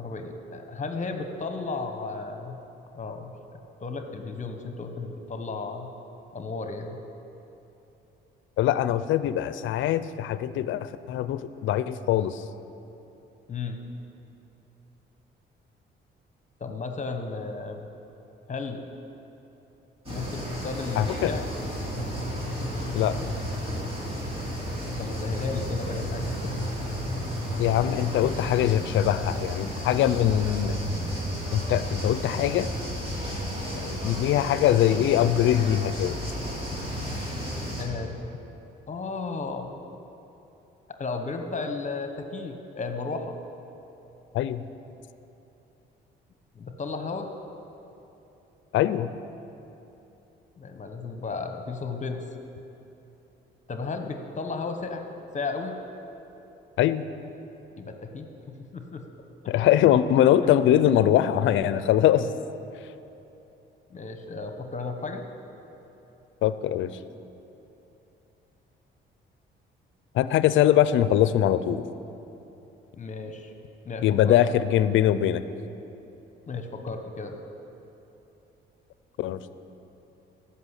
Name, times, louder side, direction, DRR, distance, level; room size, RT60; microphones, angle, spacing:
voice 1, 0.0-2.6 2.9-5.9 6.3-7.0 13.5-13.8 16.6-17.9 18.5-18.8 20.1-21.5 25.0-26.3 37.8-38.1 38.9-39.8 41.0-43.4 46.5-47.3 50.6-52.3 53.7-55.1 55.3-55.8 57.8-59.0 59.4-59.5 60.3-60.5 60.8-60.9 61.7-61.8 63.9-65.2 73.0-73.5 73.8-74.4 76.5-77.4, left 4 dB, 35° left, 5 dB, 1.1 m, -34 dB
voice 2, 8.6-12.4 21.0-21.3 22.9-23.2 27.6-30.8 31.5-32.7 33.7-36.2 44.3-44.6 48.7-49.1 56.8-57.0 59.5-62.3 66.4-66.9 70.1-71.9 74.0-75.4 79.2-79.4, left 11 dB, 75° left, 14 dB, 0.5 m, -22 dB
sound 1, 20.1-37.8, equal, 30° right, 3.2 m, -32 dB
13.5 x 5.9 x 8.2 m, 3.0 s
cardioid pair, 90°, 20 cm